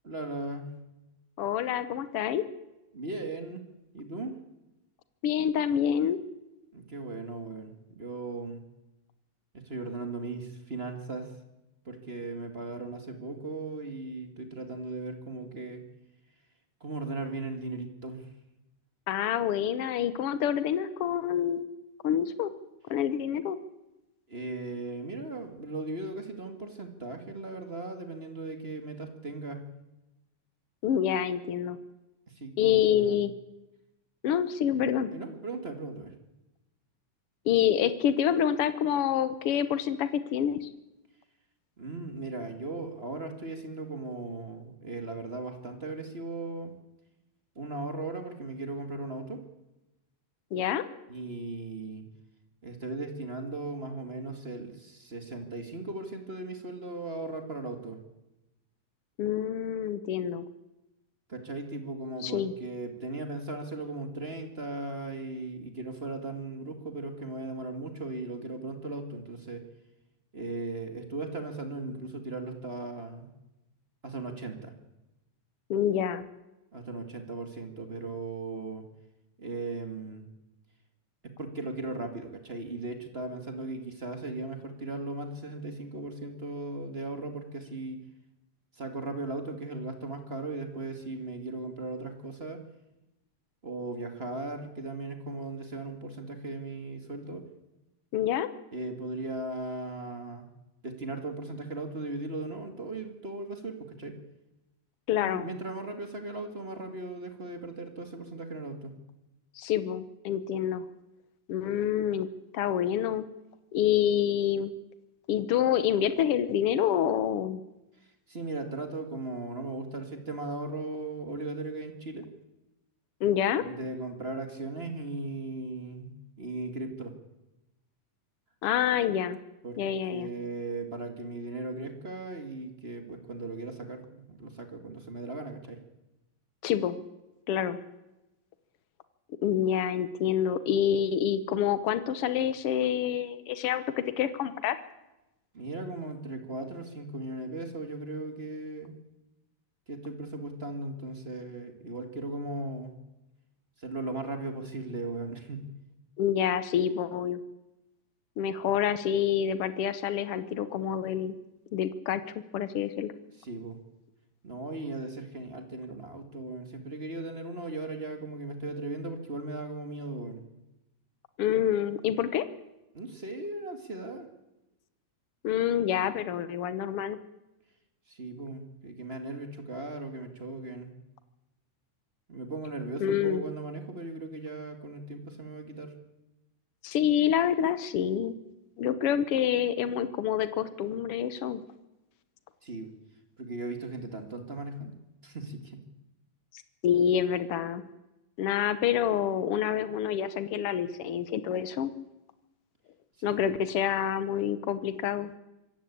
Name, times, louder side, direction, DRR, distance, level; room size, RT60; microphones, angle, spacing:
voice 1, 0.0-0.8 2.9-3.6 3.9-4.4 6.7-8.6 9.5-11.3 11.8-15.8 16.8-18.3 24.3-29.7 32.3-33.2 35.1-36.1 41.8-46.7 47.5-49.4 51.1-52.1 52.6-58.0 61.3-69.6 70.3-73.3 74.0-74.7 76.7-78.8 79.4-80.2 81.2-88.0 88.7-92.6 93.6-97.5 98.7-100.5 100.8-104.2 105.2-109.0 118.3-122.3 123.6-127.1 129.6-129.8 130.1-135.8 145.5-148.9 149.9-153.0 153.8-155.7 163.4-163.8 164.4-170.4 172.9-174.3 178.1-180.9 182.3-185.9 192.6-192.9 193.4-195.0 195.2-195.8 203.2-203.4, right 2 dB, 20° right, 6 dB, 1.7 m, -37 dB
voice 2, 1.4-2.4 5.2-6.2 19.1-21.7 22.0-22.5 22.9-23.6 30.8-31.8 32.6-33.3 34.2-35.1 37.4-40.7 50.5-50.8 59.2-60.4 62.2-62.5 75.7-76.2 98.1-98.5 105.1-105.5 109.5-110.8 111.5-112.3 112.5-113.3 113.7-114.7 115.3-117.6 123.2-123.6 128.6-129.4 129.8-130.3 136.6-137.0 137.5-137.8 139.4-144.8 156.2-157.4 158.4-161.4 161.7-163.1 171.4-172.5 175.4-177.2 183.0-183.4 186.8-188.4 188.8-191.6 196.8-197.8 198.4-201.9 203.2-205.3, left 9 dB, 90° left, 12 dB, 1.2 m, -27 dB
25.5 x 15.5 x 8.6 m, 0.96 s
omnidirectional pair, 4.1 m